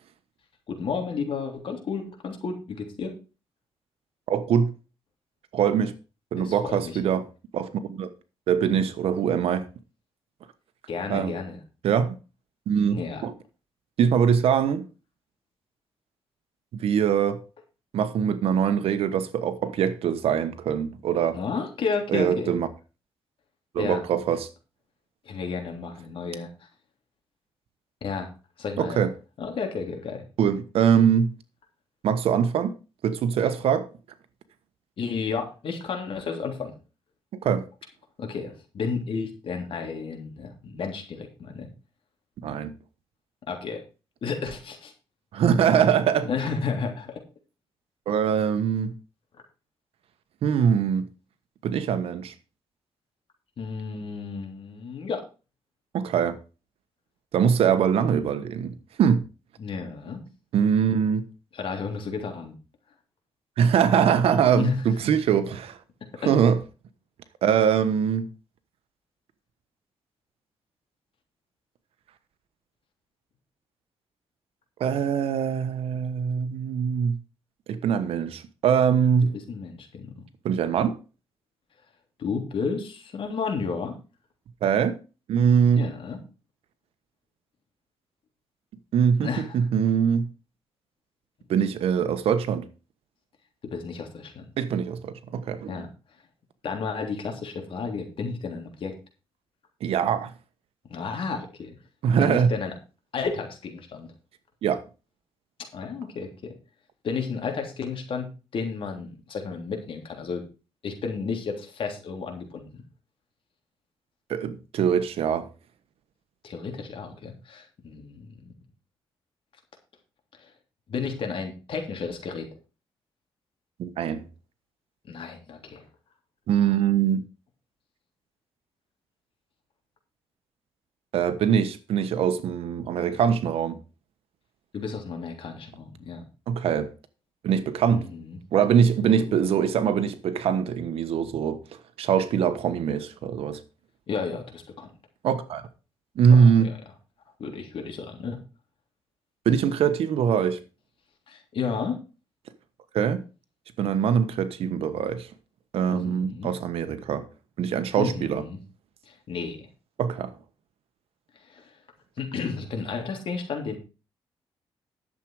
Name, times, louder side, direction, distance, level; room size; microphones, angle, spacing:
voice 1, 0.7-3.1 6.4-7.0 10.9-11.6 12.9-13.2 21.3-22.5 23.7-24.0 25.2-26.5 28.0-28.3 28.6-29.0 29.4-30.2 35.0-36.7 38.2-41.7 43.5-43.8 44.2-44.9 46.3-47.2 53.6-55.2 59.6-60.2 61.5-62.5 64.5-64.8 66.2-66.3 79.3-80.2 82.2-83.9 85.7-86.2 89.2-89.6 93.6-94.5 95.7-95.9 96.6-98.9 100.9-101.7 102.2-102.7 103.1-104.1 105.7-106.5 107.0-110.4 110.8-112.8 116.4-118.3 120.4-120.5 120.9-122.5 125.0-125.8 134.7-136.2 137.9-138.4 144.1-144.9 146.3-146.7 147.4-148.4 151.3-152.0 155.9-156.5 158.0-158.6 159.1-159.7 161.4-161.7 162.2-163.8, left 5 dB, 65° left, 3.3 m, -32 dB
voice 2, 4.3-4.7 5.5-5.9 6.3-7.3 7.5-8.1 8.5-9.7 11.1-11.3 11.8-12.1 12.7-13.3 14.0-14.9 16.8-17.4 17.9-21.4 22.1-22.7 23.7-24.5 28.8-29.1 30.4-31.3 32.0-32.8 33.0-33.9 37.4-37.7 42.4-42.7 45.3-46.3 48.1-48.9 50.4-51.1 51.6-52.3 55.9-56.3 57.3-59.2 60.5-61.3 63.6-65.8 66.2-66.6 67.4-68.3 74.8-77.2 77.7-79.3 80.4-81.0 84.6-85.0 85.3-85.9 88.9-90.3 91.5-92.7 94.6-95.8 99.8-100.3 102.0-102.5 104.6-104.8 114.3-115.5 123.8-124.3 126.5-127.2 131.1-133.8 136.5-136.9 137.4-138.0 138.5-141.6 142.0-143.6 145.2-145.6 146.1-146.7 149.4-150.6 152.9-153.2 153.8-155.3 155.7-157.2 157.6-158.4 160.0-160.3, right 7 dB, 90° right, 1.3 m, -23 dB
11.0 x 7.6 x 4.8 m
cardioid pair, 100°, 10 cm